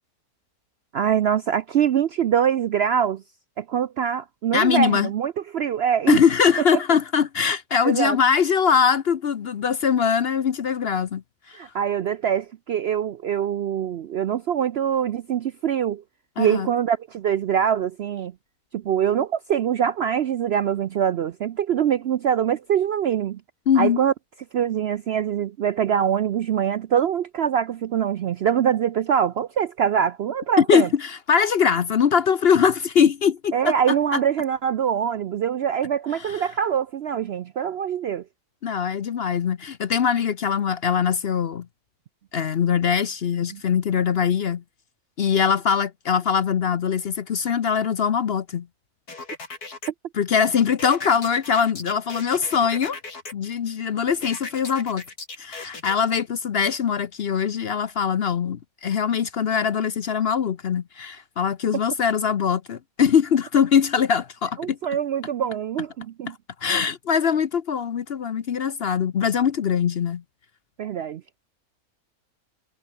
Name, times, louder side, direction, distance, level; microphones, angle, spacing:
voice 1, 0.9-3.2 3.6-6.2 7.8-8.2 11.5-16.0 16.4-18.3 18.7-23.4 23.8-24.1 24.5-30.9 33.5-38.2 43.5-43.6 64.6-66.3 70.8-71.2, right 9 dB, 65° right, 0.6 m, -23 dB
voice 2, 4.5-5.1 6.1-11.6 16.4-16.7 23.7-24.0 30.6-34.2 36.1-36.4 38.6-41.7 42.3-44.6 45.2-48.7 50.1-53.0 53.3-55.0 55.4-64.8 66.3-66.4 66.6-70.2, left 7 dB, 50° left, 0.8 m, -22 dB
sound 1, 49.1-49.9 50.8-53.3 54.2-55.9, left 3 dB, 90° left, 4.3 m, -38 dB
omnidirectional pair, 1.6 m